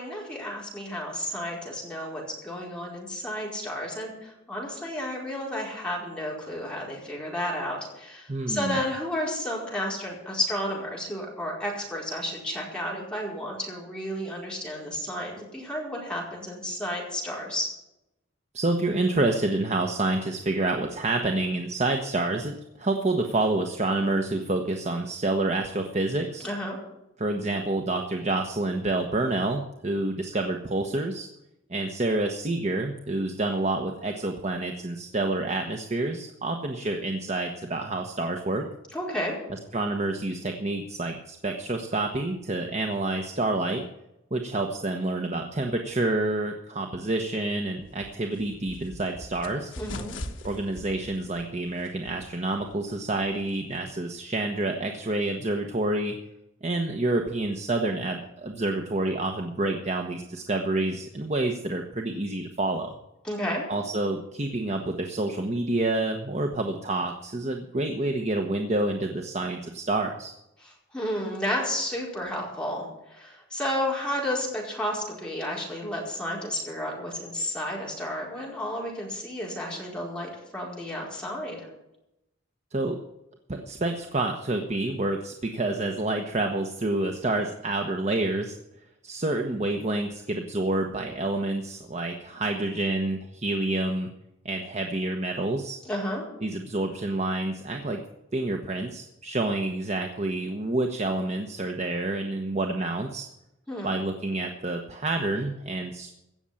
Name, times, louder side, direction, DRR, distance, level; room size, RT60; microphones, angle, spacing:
voice 1, 0.0-17.7 26.4-26.8 38.9-39.4 49.8-50.2 63.2-63.7 70.6-81.7 95.8-96.2 103.7-103.9, left 1 dB, 5° left, -4 dB, 4.7 m, -32 dB
voice 2, 8.3-8.8 18.5-26.5 27.2-31.3 31.7-38.7 39.7-43.8 44.3-49.7 50.4-56.1 56.6-62.9 63.7-70.3 82.7-83.0 83.5-88.6 89.0-94.1 94.4-95.8 96.4-98.0 98.3-103.3 103.8-106.1, right 2 dB, 35° right, 4 dB, 1.1 m, -28 dB
sound 1, 47.8-54.0, left 1 dB, 65° left, 1.4 m, -43 dB
16.5 x 7.1 x 8.5 m, 0.88 s
head